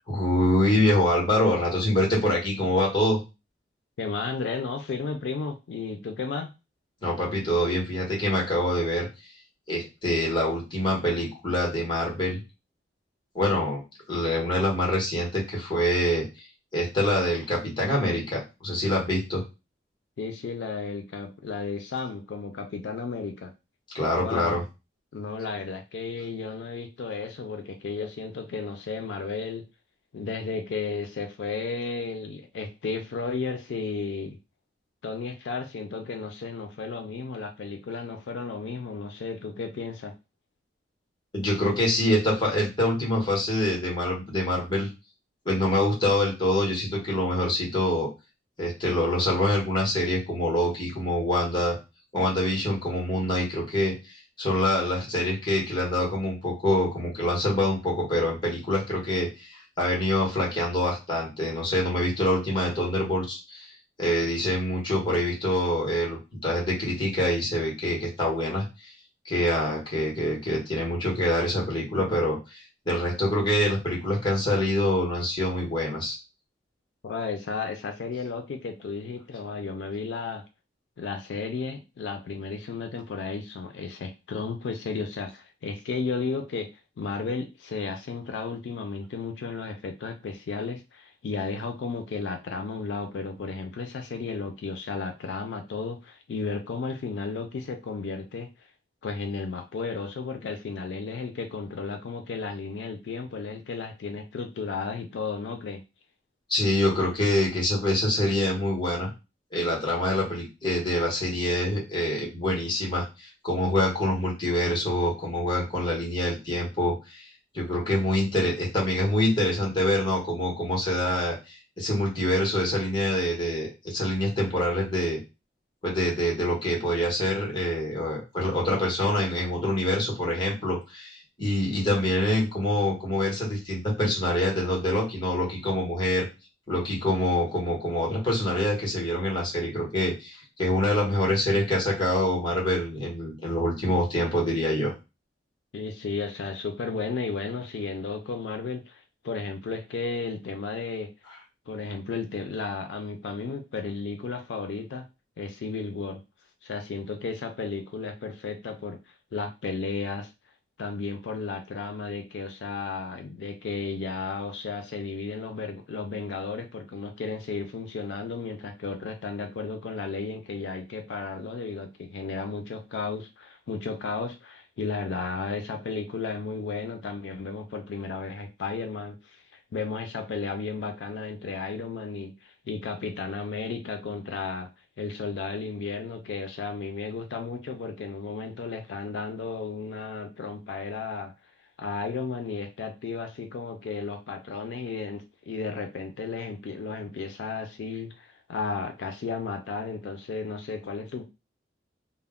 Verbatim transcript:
Uy, viejo Álvaro, rato sin verte por aquí, ¿cómo va todo? ¿Qué más, Andrés? No, firme, primo. ¿Y tú qué más? No, papi, todo bien. Fíjate que me acabo de ver este, la última película de Marvel. Bueno, la- una de las más recientes que fue esta, la del Capitán América. No sé si la has visto. Sí, sí, la, del cap- la de Sam como Capitán América. Claro, Wow. claro. No, la verdad es que yo no he visto eso porque es que yo siento que, no sé, Marvel, desde que se fue el Steve Rogers y Tony Stark, siento que, no sé, no fue lo mismo. Las películas no fueron lo mismo. No sé, ¿tú qué piensas? Yo creo que sí, esta, fa- esta última fase de, de, Mar- de Marvel, pues no me ha gustado del todo. Yo siento que lo mejorcito este, lo, lo salvan algunas series como Loki, como Wanda, como WandaVision, como Moon Knight. Creo que son la- las series que, que le han dado como un poco, como que lo han salvado un poco, pero en películas creo que ha venido flaqueando bastante. No sé, no me he visto la última de Thunderbolts. Eh, dicen mucho, por ahí he visto eh, los puntajes de crítica y se ve que, que está buena que, ah, que, que, que tiene mucho que dar esa película, pero del resto creo que las películas que han salido no han sido muy buenas. Joda, esa, esa serie Loki que tú dijiste, joda, yo me vi la, la serie, la primera y segunda temporada y son, ese tronco es serio. O sea, es que yo digo que Marvel se ha centrado últimamente mucho en los efectos especiales y ha dejado como que la trama a un lado. Pero por ejemplo, esa serie Loki, o sea, la trama, todo, y ver cómo al final Loki se convierte pues en el más poderoso, porque al final él es el que controla como que las líneas del tiempo, él es el que las tiene estructuradas y todo, ¿no crees? Sí, yo creo que, que esa, esa serie es muy buena. Eh, la trama de la, peli- eh, de la serie es eh, buenísima. Cómo juegan con los multiversos, cómo juegan con la línea del tiempo. Yo creo que es muy inter- es, también es muy interesante ver, ¿no? Cómo, cómo se da ese multiverso, esa línea de, de esas líneas temporales de, pues de, de, de lo que podría ser eh, o- pues otra persona en, en otro universo, por ejemplo y, y también en cómo, cómo ver esas distintas personalidades de, de Loki, ¿no? Loki como mujer, Loki como, como, como otras personalidades que se vieron en la serie. Creo que, que es una de las mejores series que ha sacado Marvel en, en los últimos tiempos, diría yo. Sí, sí, o sea, es súper buena y bueno, siguiendo con Marvel, por ejemplo, es que el tema de, por ejemplo, el te- la, a mí, para mí mi película favorita es Civil War. O sea, siento que esa película es perfecta por las peleas, también por la trama de que, o sea, de que ya, o sea, se dividen los, ver- los Vengadores porque unos quieren seguir funcionando mientras que otros están de acuerdo con la ley en que ya hay que pararlo debido a que genera muchos caos, mucho caos. Y la verdad, esa película es muy buena. También vemos por primera vez a Spider-Man. Vemos esa pelea bien bacana entre Iron Man y, y Capitán América contra el Soldado del Invierno, que, o sea, a mí me gusta mucho porque en un momento le están dando una trompaera a Iron Man y este activa así como que los patrones y de, y de repente les empie- los empieza así a casi a matar. Entonces, no sé, ¿cuál es tu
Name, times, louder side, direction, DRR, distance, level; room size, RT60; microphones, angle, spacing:
voice 1, 0.1-3.2 7.0-9.1 9.7-12.4 13.3-13.8 14.1-16.5 16.7-19.4 23.9-24.6 41.3-44.9 45.4-48.1 48.6-51.8 52.1-63.7 64.0-68.9 69.2-76.2 106.5-109.1 109.5-117.3 117.5-125.2 125.8-136.3 136.7-144.9, left 1 dB, 25° left, -2 dB, 1.0 m, -25 dB
voice 2, 4.0-6.5 20.2-23.5 24.2-24.6 25.1-29.6 30.1-34.4 35.0-40.1 77.0-80.4 81.0-86.7 87.0-98.5 99.0-105.8 145.7-151.1 151.7-155.1 155.4-156.2 156.6-160.3 160.8-179.4 179.7-184.7 185.0-191.3 191.8-201.2, left 4 dB, 85° left, 5 dB, 0.4 m, -33 dB
2.2 x 2.0 x 3.5 m, 0.27 s
head